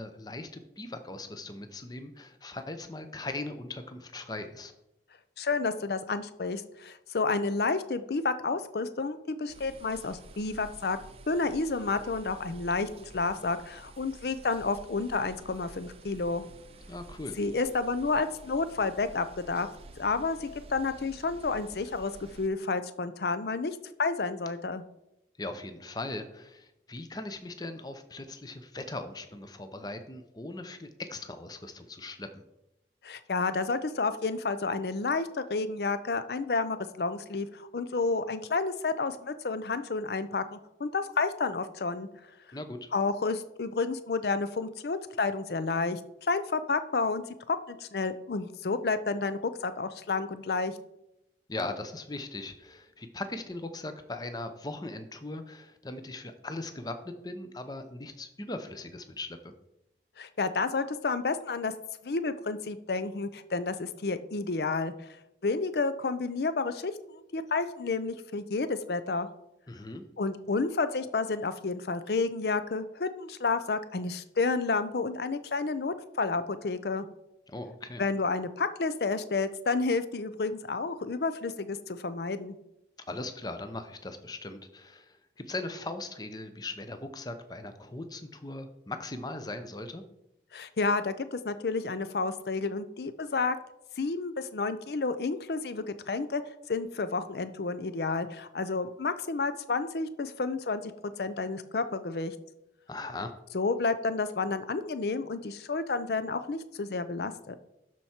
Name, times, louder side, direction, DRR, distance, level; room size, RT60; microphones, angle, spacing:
voice 1, 0.0-4.7 16.9-17.4 25.4-32.4 42.5-42.9 51.5-59.5 69.7-70.0 77.5-78.0 83.1-90.0 102.9-103.3, left 2 dB, 20° left, 8 dB, 0.7 m, -39 dB
voice 2, 5.4-11.0 11.3-16.4 17.4-19.7 20.0-22.1 22.4-24.8 33.0-42.1 42.9-46.0 46.3-50.8 60.2-61.7 62.0-65.2 65.4-69.3 70.2-77.1 78.0-82.6 90.5-93.5 94.0-96.4 96.7-100.9 101.2-102.3 103.5-107.6, left 3 dB, 60° left, 12 dB, 0.5 m, -30 dB
sound 1, 9.5-22.5, right 2 dB, 35° right, 0.5 m, -51 dB
12.0 x 4.6 x 4.4 m, 0.86 s
head